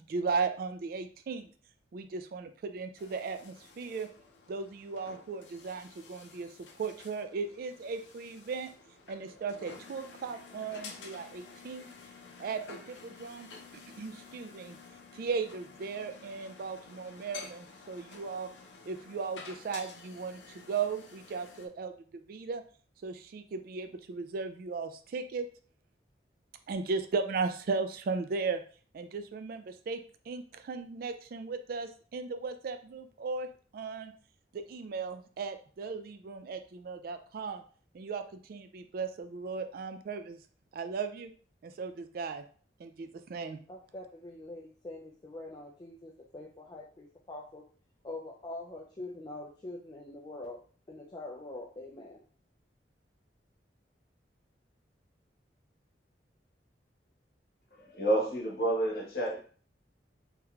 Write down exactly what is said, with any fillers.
July on the eighteenth. We just want to put it into the atmosphere. Those of you all who are designed to go and be a support to her, it is a free event, and it starts at two o'clock on July eighteenth at the Hippodrome, excuse me, Theater there in Baltimore, Maryland. So you all, if you all decide you wanted to go, reach out to Elder DeVita so she can be able to reserve you all's tickets and just govern ourselves from there. And just remember, stay in connection with us in the WhatsApp group or on the email at the lead room at gmail dot com. And you all continue to be blessed of the Lord on purpose. I love you, and so does God. In Jesus' name. I've got the read lady saying it's the right on Jesus, the faithful high priest apostle, over all her children, all the children in the world, in the entire world. Amen. Y'all see the brother in the chat?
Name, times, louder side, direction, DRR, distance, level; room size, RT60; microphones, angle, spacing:
voice 1, 0.0-1.5 1.9-4.1 4.5-8.7 9.1-11.9 12.4-13.5 14.0-14.8 15.1-18.5 18.9-22.6 23.0-25.5 26.7-28.6 28.9-30.0 30.3-33.5 33.7-34.1 34.5-37.6 37.9-38.2 38.5-40.4 40.7-41.3 41.6-42.4 42.8-43.6, right 4 dB, 55° right, 9 dB, 0.3 m, -36 dB
sound 1, 3.0-21.7, left 4 dB, 85° left, 0.5 m, -51 dB
voice 2, 43.7-47.7 48.0-50.6 50.9-52.2, left 2 dB, 25° left, -2 dB, 0.3 m, -44 dB
voice 3, 57.7-59.4, right 1 dB, 60° left, -1 dB, 1.0 m, -29 dB
3.5 x 2.9 x 2.3 m, 0.43 s
head